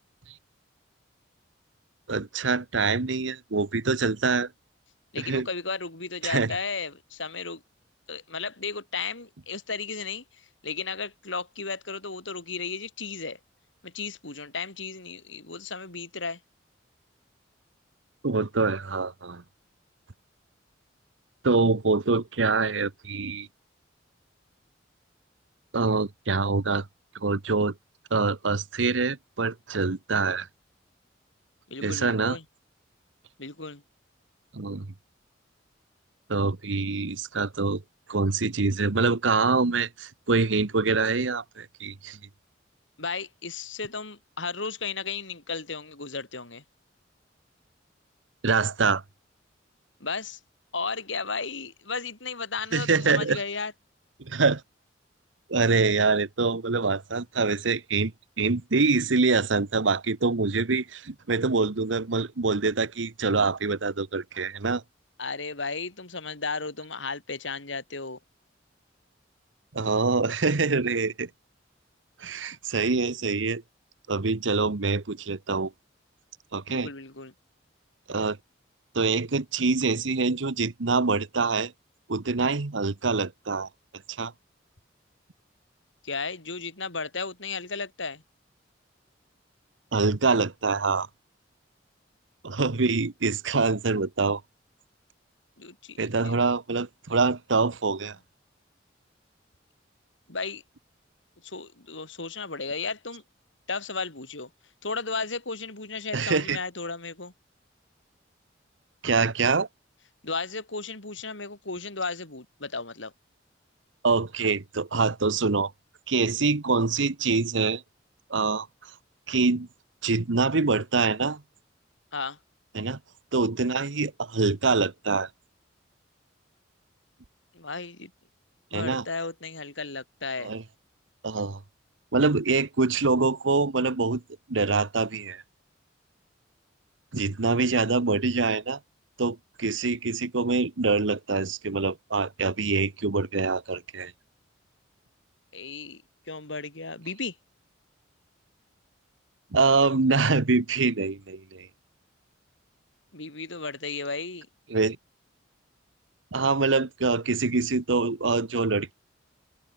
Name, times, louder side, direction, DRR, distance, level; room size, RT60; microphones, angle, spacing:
voice 1, 2.1-4.5 5.2-5.5 6.2-6.5 18.2-19.4 21.4-23.5 25.7-26.9 27.1-27.7 28.1-30.5 31.8-32.4 34.5-34.9 36.3-37.8 38.1-42.2 48.4-49.0 52.7-53.4 54.2-54.6 55.5-58.1 58.4-64.8 69.7-71.3 72.2-73.6 74.1-75.7 76.5-76.9 78.1-78.4 78.9-81.7 82.1-83.7 84.1-84.3 89.9-91.1 92.4-94.4 96.0-98.2 106.1-106.6 109.0-109.7 114.0-115.7 116.1-117.8 118.3-118.7 119.3-119.7 120.0-121.4 122.7-123.0 123.3-125.3 128.7-129.0 130.4-130.6 131.2-131.6 132.1-134.2 134.5-135.4 137.1-138.8 139.2-144.1 149.5-151.7 154.7-155.0 156.3-158.9, right 4 dB, 85° right, 1.1 m, -25 dB
voice 2, 5.1-7.6 8.1-13.4 13.8-16.4 31.7-32.4 33.4-33.8 43.0-46.6 50.0-50.4 50.7-53.7 65.2-68.2 76.7-77.3 86.0-88.2 95.6-96.3 100.3-100.6 101.4-103.2 103.7-104.5 104.8-107.3 110.2-113.1 122.1-122.4 127.5-128.1 128.7-130.5 145.5-146.0 146.3-147.4 153.1-154.5, left 4 dB, 85° left, 4.2 m, -34 dB
open air
head